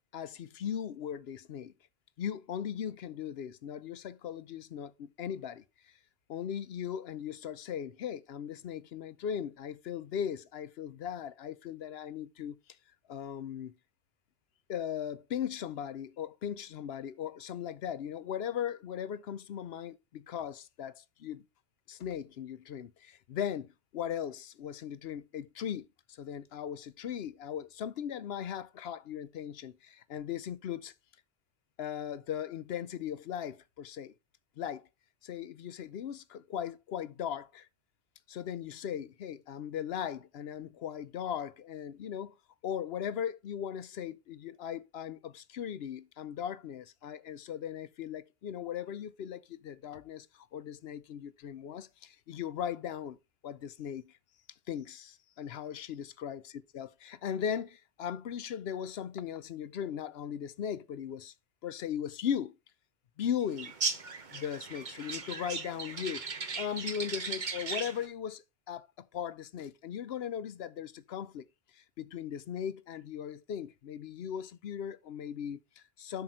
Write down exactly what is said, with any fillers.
as if you were the snake. You only you can do this, not your psychologist, not anybody. Only you, and you start saying, "Hey, I'm the snake in my dream. I feel this. I feel that. I feel that I need to." Um, uh, pinch somebody or pinch somebody or something like that, you know, whatever whatever comes to my mind, because that's your snake in your dream. Then what else was in the dream? A tree. So then I was a tree. I was something that might have caught your attention, and this includes uh, the intensity of life per se, light. Say if you say this was qu- quite quite dark, so then you say, "Hey, I'm the light, and I'm quite dark," and you know, or whatever you want to say. You, I, I'm obscurity. I'm darkness. I and so then I feel like, you know, whatever you feel like you- the darkness or the snake in your dream was, you write down what the snake thinks and how she describes itself, and then I'm pretty sure there was something else in your dream, not only the snake, but it was per se it was you viewing the snake. So you need to write down you um viewing the snake or whatever it was up apart the snake, and you're going to notice that there's a conflict between the snake and the other thing. Maybe you as a computer, or maybe some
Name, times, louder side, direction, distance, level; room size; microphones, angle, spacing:
voice 1, 0.1-1.7 2.2-5.6 6.3-12.6 13.1-13.7 14.7-21.4 21.9-30.9 31.8-34.1 34.6-34.9 35.2-37.7 38.3-42.3 42.6-53.2 53.4-54.1 54.7-56.4 56.7-61.3 61.6-62.5 63.2-63.7 64.3-71.4 71.7-76.2, left 9 dB, 70° left, 0.8 m, -38 dB
sound 1, 63.6-68.1, right 4 dB, 45° right, 1.1 m, -37 dB
7.6 x 5.7 x 4.3 m
omnidirectional pair, 1.1 m